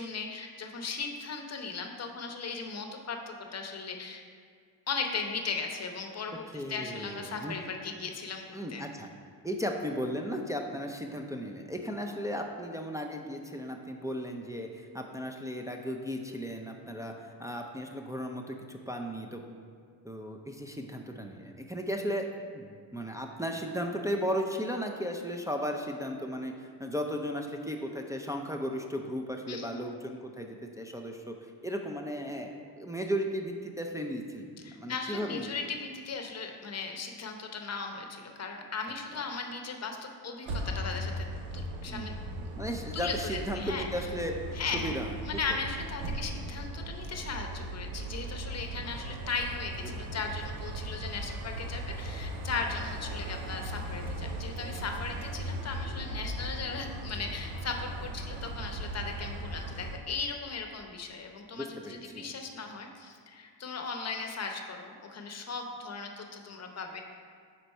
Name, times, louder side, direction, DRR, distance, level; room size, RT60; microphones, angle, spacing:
voice 1, 0.0-4.2 4.9-8.9 29.5-29.8 34.6-41.3 41.5-42.1 42.9-44.1 44.5-67.0, left 4 dB, 35° left, 3 dB, 0.8 m, -37 dB
voice 2, 6.5-7.6 8.5-9.1 9.4-17.1 17.4-19.4 20.0-22.3 22.5-31.4 31.6-35.5 41.9-42.2 42.6-44.3 44.7-45.1 61.6-62.3, equal, 5° right, 1 dB, 0.4 m, -35 dB
sound 1, 40.4-60.0, right 1 dB, 85° right, 0.7 m, -38 dB
4.5 x 4.1 x 5.4 m, 2.1 s
supercardioid pair, 70°, 47 cm